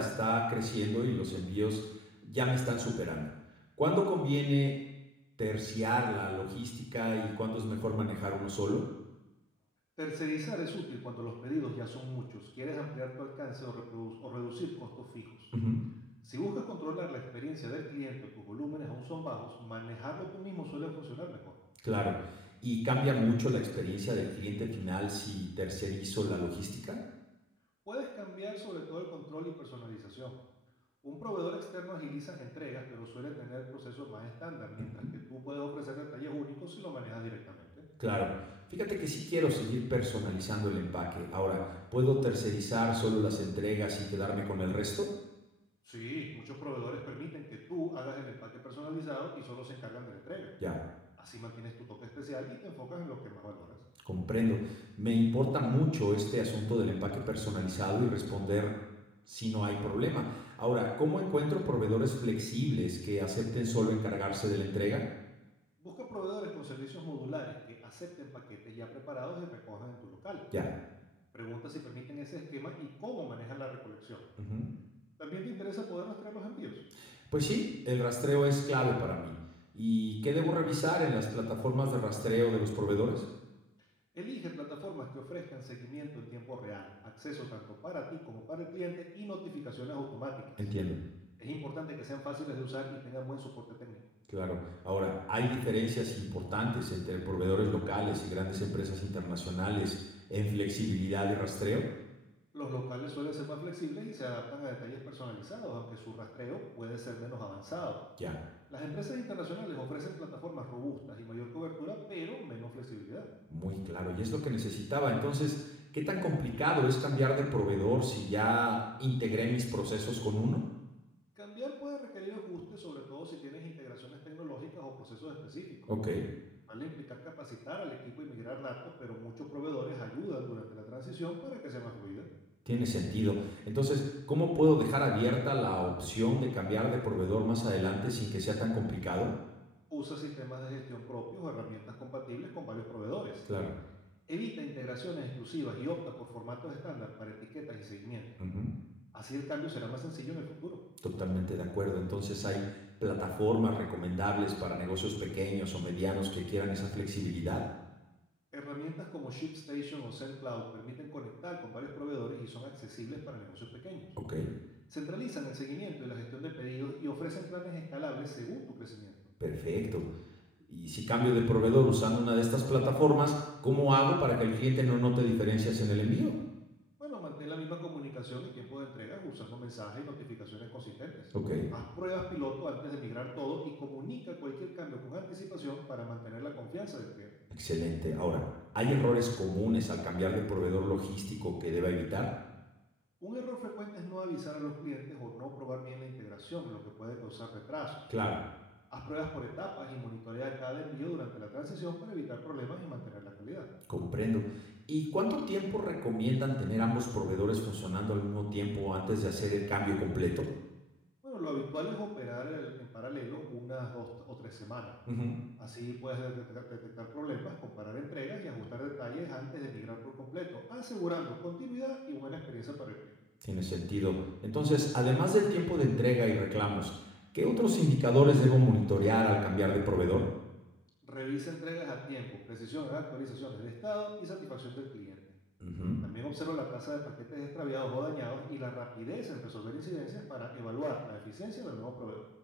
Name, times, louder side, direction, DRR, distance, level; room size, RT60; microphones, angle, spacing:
voice 1, 0.0-1.8 2.2-3.3 3.8-4.7 5.4-8.8 15.5-15.8 21.8-22.2 22.6-27.0 35.0-35.1 38.0-38.3 38.7-41.6 41.9-45.1 50.6-50.8 54.1-58.7 59.3-65.0 70.5-70.7 74.4-74.7 77.3-79.3 79.7-83.2 90.6-90.9 94.3-94.6 94.8-100.0 100.3-101.8 108.2-108.3 113.5-115.5 115.9-120.6 125.9-126.2 132.7-134.0 134.3-139.3 143.5-143.6 148.4-148.7 151.2-152.6 153.0-157.7 164.3-164.5 169.4-170.0 170.7-173.3 173.6-176.3 181.5-181.7 187.6-188.4 188.7-192.3 198.1-198.4 203.9-210.5 215.1-215.4 223.4-224.2 224.4-226.9 227.3-230.3 235.6-236.0, equal, 25° right, 2 dB, 3.7 m, -31 dB
voice 2, 10.0-15.5 16.2-21.5 27.9-30.4 31.0-35.0 35.3-37.8 45.8-50.5 51.2-51.7 52.0-53.8 65.8-68.3 68.6-70.4 71.3-74.2 75.2-76.8 84.1-86.9 87.2-90.6 91.4-94.0 102.5-108.0 108.7-113.3 121.4-125.9 126.7-128.7 129.0-132.3 139.9-143.4 144.3-148.2 149.1-150.8 158.5-164.1 164.9-169.2 177.0-181.3 181.7-187.3 193.2-198.1 198.9-203.7 211.2-215.0 215.6-223.1 231.0-235.2 236.0-237.0 237.3-242.3, equal, 20° left, -2 dB, 2.7 m, -41 dB
20.0 x 14.0 x 4.1 m, 0.95 s
head